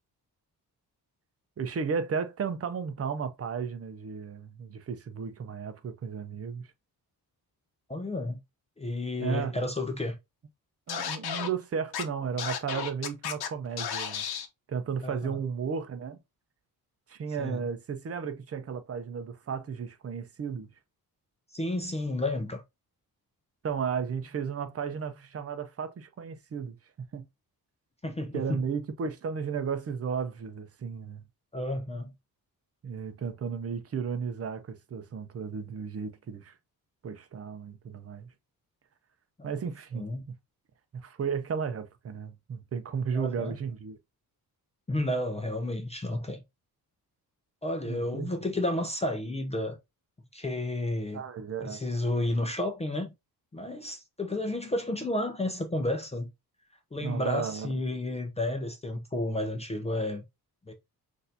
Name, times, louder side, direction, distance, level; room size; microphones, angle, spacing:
voice 1, 1.6-6.7 9.2-9.5 10.9-14.2 14.7-16.2 17.1-20.7 23.6-26.8 27.1-27.3 28.3-31.2 32.8-36.5 37.0-38.3 39.4-40.0 40.9-44.0 47.8-48.3 51.1-51.8 57.0-57.7, right 6 dB, 40° right, 0.6 m, -34 dB
voice 2, 7.9-8.4 8.8-10.2 15.0-15.4 17.4-17.6 21.5-22.6 28.0-28.6 31.5-32.1 39.4-39.5 39.9-40.2 43.1-43.6 44.9-46.4 47.6-49.8 50.3-51.2 51.6-53.1 53.5-56.3 56.9-60.2 60.7-60.8, left 1 dB, 15° left, 0.6 m, -31 dB
Scratching (performance technique), 10.9-11.5 11.9-12.0 12.4-13.5 13.8-14.5, left 8 dB, 75° left, 0.9 m, -33 dB
6.3 x 2.7 x 2.7 m
wide cardioid pair, 140°, 38 cm